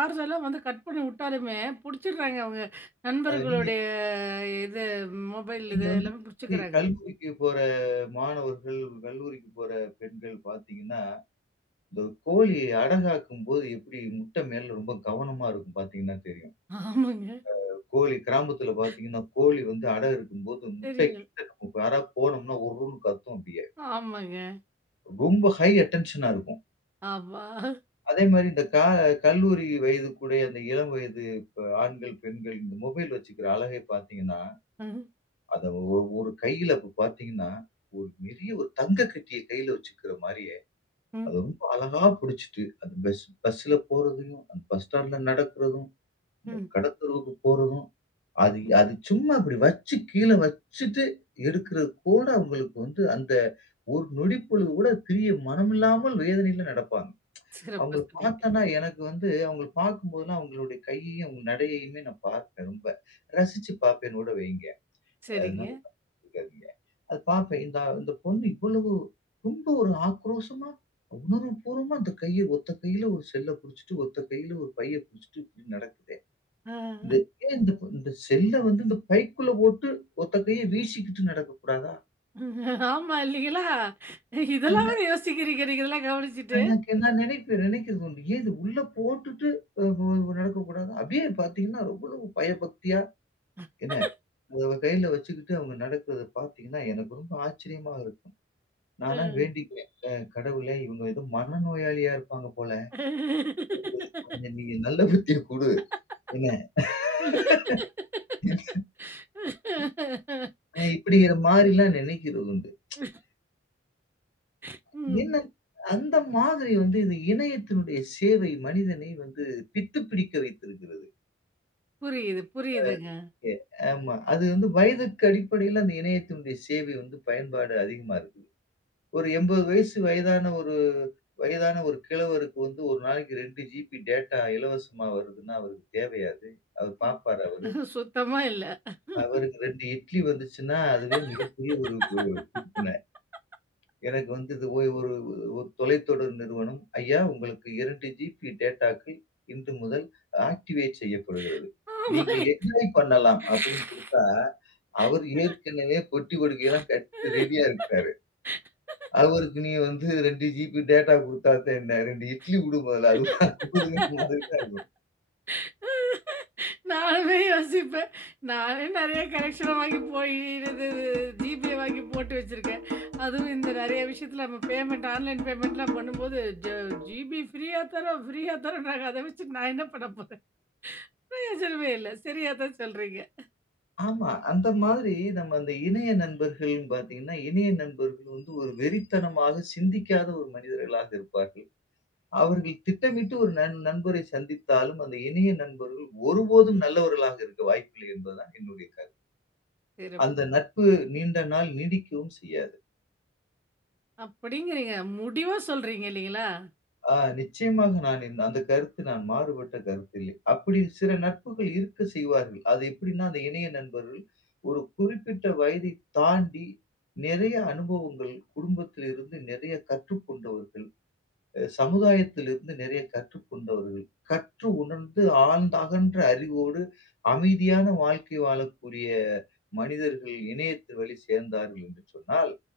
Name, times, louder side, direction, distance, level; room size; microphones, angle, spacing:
voice 1, 0.0-6.9 16.7-17.4 18.8-19.0 20.8-21.2 23.8-24.6 27.0-27.8 34.8-35.1 41.1-41.4 46.5-46.7 57.5-57.8 65.2-65.8 76.7-77.2 82.3-86.7 93.6-94.1 99.1-99.5 102.9-104.2 107.2-107.9 108.1-108.4 109.0-111.2 113.0-113.1 114.6-115.4 122.0-123.3 137.0-137.2 137.6-139.5 141.1-141.5 142.0-142.2 142.5-142.8 151.4-151.6 151.9-152.5 153.4-154.1 155.0-155.5 156.6-156.8 157.1-157.5 157.8-157.9 158.4-158.6 158.9-159.1 163.1-163.4 163.7-164.5 165.5-180.2 180.8-183.3 200.0-200.2 204.2-206.7, right 2 dB, 10° right, 0.3 m, -31 dB
voice 2, 3.3-3.7 5.7-6.1 6.5-11.2 11.9-16.5 17.5-21.1 21.4-23.7 25.1-26.6 28.1-34.6 35.5-37.6 37.9-40.6 41.3-45.9 46.4-47.9 48.4-53.5 53.9-57.1 57.8-63.0 63.3-64.7 65.3-65.7 66.3-66.7 67.1-69.1 69.4-70.7 71.1-75.0 75.4-76.2 77.0-82.0 84.7-84.9 86.5-93.1 93.8-94.0 94.5-98.1 99.0-102.9 103.7-104.1 104.3-105.8 106.3-107.8 108.4-108.6 110.7-112.7 115.1-115.5 115.8-121.1 122.7-123.0 123.4-128.3 129.1-131.1 131.4-137.7 139.1-142.4 142.8-143.0 144.0-149.2 149.5-150.1 150.3-151.7 152.1-153.8 154.1-154.5 154.9-158.1 159.1-164.8 184.0-191.6 192.3-199.1 200.2-202.7 207.0-214.2 214.6-216.8 217.2-220.9 221.5-223.2 223.5-224.0 224.3-226.9 227.2-229.4 229.7-231.9 232.3-232.5, left 2 dB, 70° left, 0.9 m, -26 dB
sound 1, 169.1-170.3 170.7-174.2 174.6-177.1, right 2 dB, 70° right, 1.0 m, -35 dB
2.5 x 2.0 x 3.8 m
head